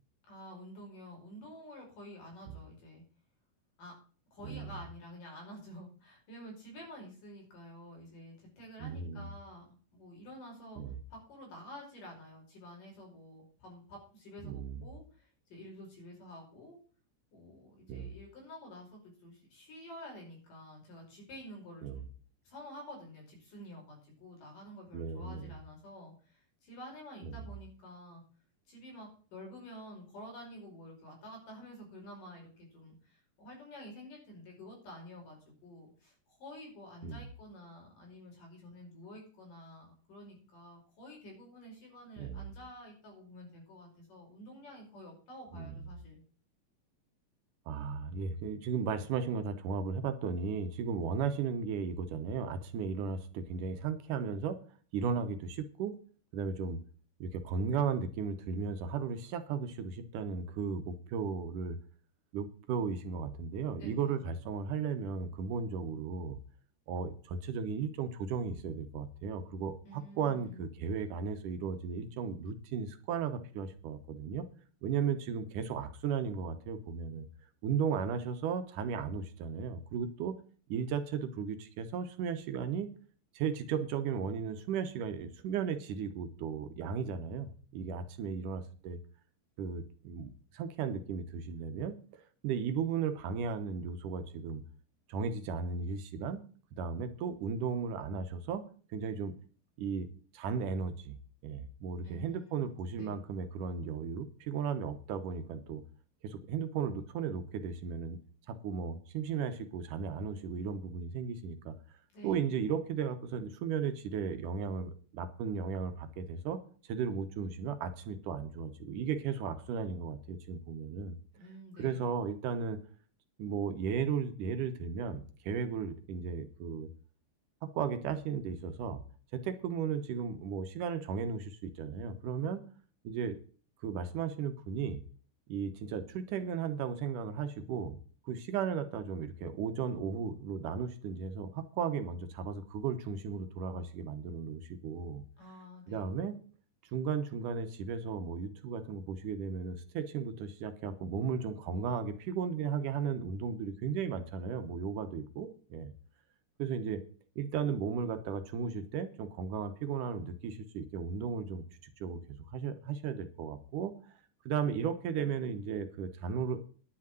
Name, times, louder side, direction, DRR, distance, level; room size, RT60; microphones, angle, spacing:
voice 1, 0.3-3.0 3.8-3.9 4.3-10.8 11.1-16.8 17.3-22.0 22.4-28.2 28.7-46.2 63.7-64.2 69.8-70.7 102.0-103.2 112.1-112.6 121.3-122.1 145.4-146.1, equal, 80° left, -1 dB, 6.8 m, -50 dB
voice 2, 8.8-9.3 10.8-11.0 14.4-14.8 17.9-18.1 21.8-22.0 24.9-25.5 27.2-27.4 37.0-37.2 42.2-42.4 45.5-45.7 47.7-54.6 54.9-56.0 56.3-56.8 57.2-61.8 62.3-66.4 66.9-74.5 74.8-77.3 77.6-80.4 80.7-82.9 83.3-89.0 89.6-92.0 92.4-94.6 95.1-96.4 96.7-98.6 98.9-99.3 99.8-100.1 100.3-101.2 101.4-105.8 106.2-108.2 108.5-111.7 112.2-116.6 116.9-121.2 121.8-122.8 123.4-126.9 127.6-129.0 129.3-132.6 133.0-133.4 133.8-135.0 135.5-138.0 138.3-145.2 145.9-146.4 146.9-155.9 156.6-157.0 157.4-161.6 162.0-162.2 162.5-164.0 164.5-166.6, right 6 dB, 80° right, 9 dB, 2.6 m, -35 dB
10.5 x 6.3 x 9.1 m, 0.41 s
omnidirectional pair, 3.7 m